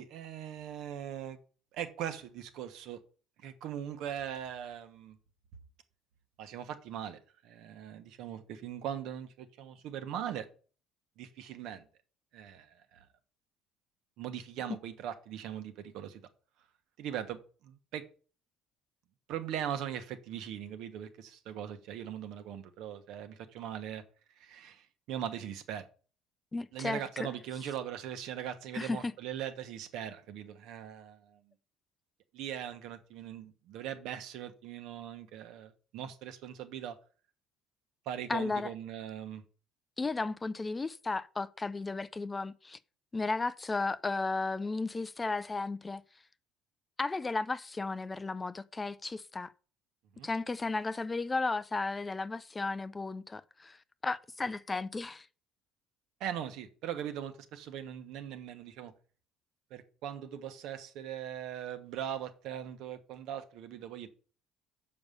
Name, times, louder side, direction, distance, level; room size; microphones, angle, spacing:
voice 1, 0.0-1.4 1.7-3.0 3.4-5.2 6.4-10.5 11.2-11.8 12.3-13.1 14.2-16.2 17.0-18.0 19.3-24.0 24.4-25.9 26.7-31.4 32.3-37.0 38.0-39.4 50.1-50.3 56.2-58.9 59.7-64.1, right 10 dB, 70° right, 1.2 m, -40 dB
voice 2, 26.5-27.3 28.7-29.1 38.3-38.7 40.0-42.8 43.1-46.0 47.0-49.5 50.2-55.3, left 3 dB, 15° left, 0.3 m, -34 dB
7.0 x 5.4 x 6.7 m
cardioid pair, 150°, 0 cm